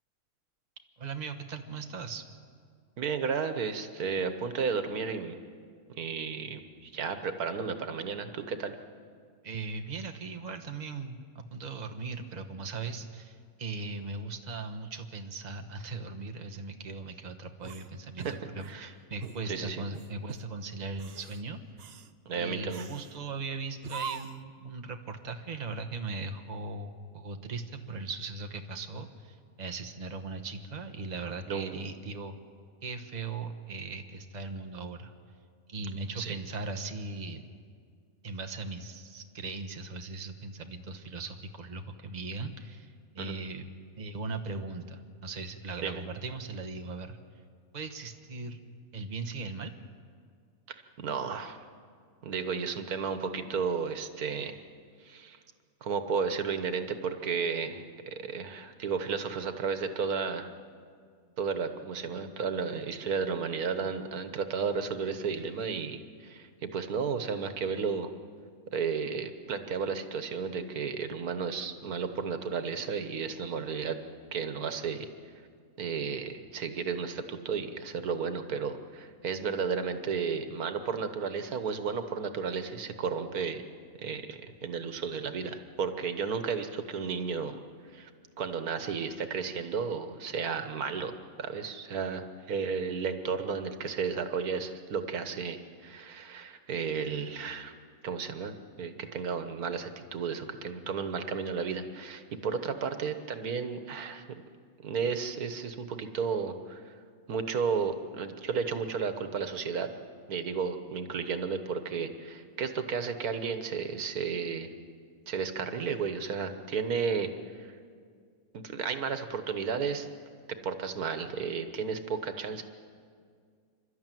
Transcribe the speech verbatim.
Hola amigo, ¿qué tal? ¿Cómo estás? Bien, Grab, este, a punto de dormir y, y ya preparándome para mañana. ¿Tú qué tal? Eh, bien, aquí igual también a punto de dormir, pero como sabes, eh, me gusta mucho pensar antes de dormir. A veces me quedo, me quedo atrapado en mi pensamiento porque me Sí, sí, cuesta, sí. con- me cuesta conciliar el sueño. Eh, a mí Y también. justo había visto ahí un, un reportaje y la verdad que me dejó un poco triste por el suceso que pasó. Eh, asesinaron a una chica y la verdad que No, di- digo, qué feo eh, está el mundo ahora. Y me ha hecho sí. pensar así en base a mis creencias o a veces esos pensamientos filosóficos locos que me llegan. Ujú. Eh, me llegó una pregunta, no sé si la, la Dime. compartimos, te la digo, a ver, ¿puede existir el bien sin el mal? No, digo, y es un tema un poquito, este, ¿cómo puedo decirlo? Inherente porque, eh, digo, filósofos a través de toda, toda la, ¿cómo se llama? Toda la historia de la humanidad han, han tratado de resolver este dilema y, y pues no, o sea, Maquiavelo eh, planteaba la situación de que el humano es malo por naturaleza y es la moralidad quien lo hace eh, seguir un estatuto y hacerlo bueno, pero ¿es verdaderamente malo por naturaleza o es bueno por naturaleza y se corrompe eh, en el uso de la vida? Porque yo nunca he visto que un niño cuando nace y está creciendo sea malo, ¿sabes? O sea, el entorno en el que se desarrolla es lo que hace el, ¿cómo se llama? Eh, que tenga un- malas actitudes o que tenga, tome un mal camino en la vida. Y por otra parte, también es, es, es un poquito mucho, yo le echo mucho la culpa a la sociedad, y digo, incluyéndome porque, ¿qué es lo que hace que alguien se, se, se descarrile, güey? O sea, tiene hay malas oportunidades, te portas mal, eh, tienes poca chance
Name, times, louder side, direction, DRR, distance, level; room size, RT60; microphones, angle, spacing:
voice 1, 1.0-2.2 9.4-21.9 22.3-32.4 32.8-35.1 35.7-37.4 38.2-43.7 44.0-47.2 47.7-48.6 48.9-49.7, right 3 dB, 30° right, 6 dB, 1.2 m, -39 dB
voice 2, 3.0-5.4 5.9-8.8 18.2-18.3 18.7-18.9 19.4-19.8 22.3-22.9 31.5-31.9 36.2-36.3 43.2-43.4 45.8-46.0 50.7-51.6 52.2-54.6 55.0-55.4 55.8-60.5 61.4-68.1 68.7-74.0 74.3-75.1 75.8-83.6 84.0-87.6 87.9-88.1 88.4-91.1 91.4-97.7 98.0-104.2 104.8-106.9 107.3-109.9 110.3-114.7 115.3-117.3 117.5-117.7 118.5-120.1 120.6-122.6, right 5 dB, 90° right, 8 dB, 1.7 m, -33 dB
sound 1, 17.6-18.8 19.2-19.5 19.9-20.5 20.9-21.4 21.8-22.1 22.7-23.2 23.8-24.5, right 7 dB, 55° right, 0.8 m, -42 dB
28.0 x 12.5 x 9.1 m, 2.1 s
omnidirectional pair, 1.5 m